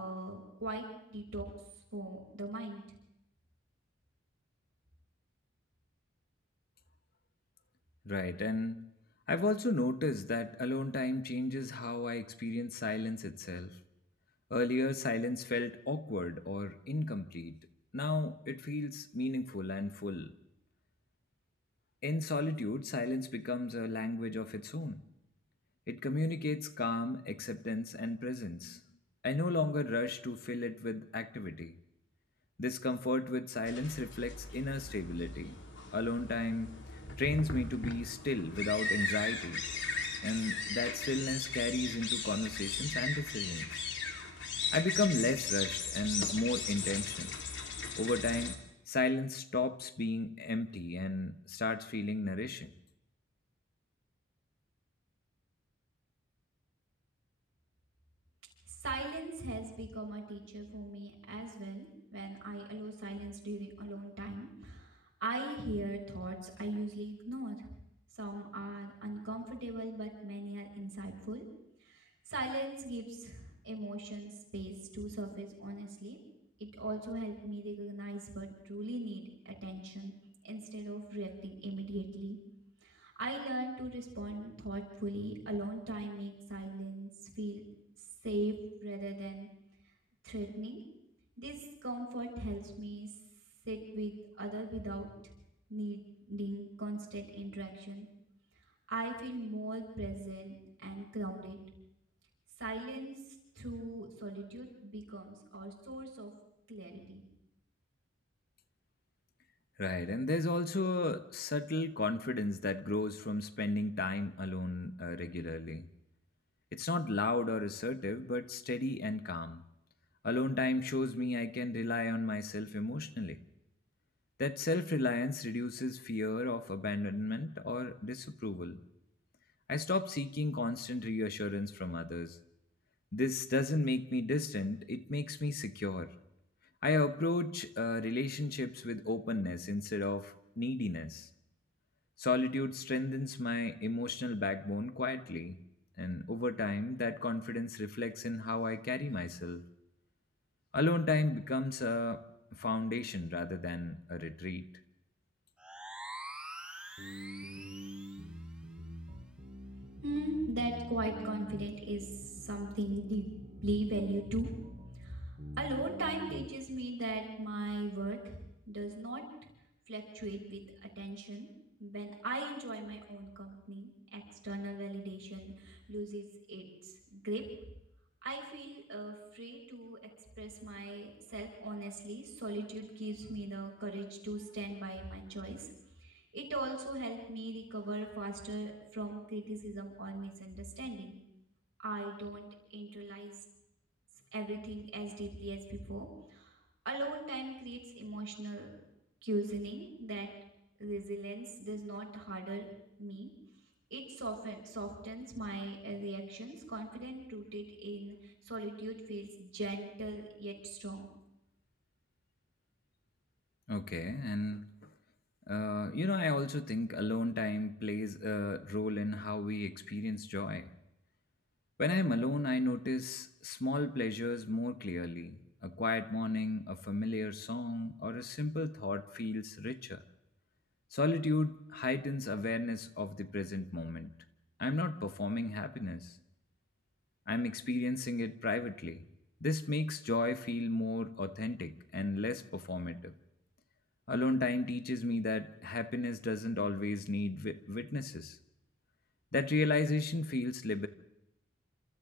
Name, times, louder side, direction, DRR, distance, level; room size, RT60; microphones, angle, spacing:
voice 1, 0.0-1.4 1.9-2.8 58.8-67.6 68.2-71.4 71.8-76.2 76.6-80.1 80.4-82.4 82.8-87.1 87.4-87.6 88.2-88.5 88.8-89.5 90.2-90.8 91.4-93.1 93.6-95.1 95.7-96.0 96.3-98.1 98.9-100.5 100.8-101.6 102.6-103.2 103.6-106.3 106.7-107.2 160.0-162.1 162.4-163.3 163.6-164.5 165.0-165.3 165.6-168.4 168.7-169.2 169.9-171.5 171.8-177.4 178.2-180.0 180.4-185.7 186.0-191.2 191.8-193.4 194.3-196.5 196.9-198.7 199.2-200.3 200.8-202.7 203.0-203.3 203.9-211.1, right 1 dB, 90° right, -1 dB, 7.1 m, -40 dB
voice 2, 8.0-8.8 9.3-13.8 14.5-17.6 17.9-20.3 22.0-25.0 25.9-28.8 29.2-31.8 32.6-35.6 35.9-36.8 37.2-39.6 40.2-43.8 44.7-47.3 48.0-48.6 48.9-52.7 109.8-115.9 116.7-119.6 120.2-123.4 124.4-128.8 129.7-132.4 133.1-136.1 136.8-141.3 142.2-145.6 146.0-149.6 150.7-152.2 152.5-154.7 213.7-214.9 215.5-220.7 221.8-230.0 230.9-234.1 234.6-236.2 237.3-239.0 239.4-243.1 244.1-248.4 249.3-250.9, left 2 dB, 55° left, 12 dB, 1.1 m, -34 dB
sound 1, 33.7-48.6, left 4 dB, 70° left, 2.8 m, -38 dB
sound 2, 155.6-158.3, right 1 dB, 5° right, 1.5 m, -46 dB
sound 3, 157.0-166.5, equal, 45° right, 4.4 m, -46 dB
29.5 x 27.5 x 3.9 m, 0.81 s
head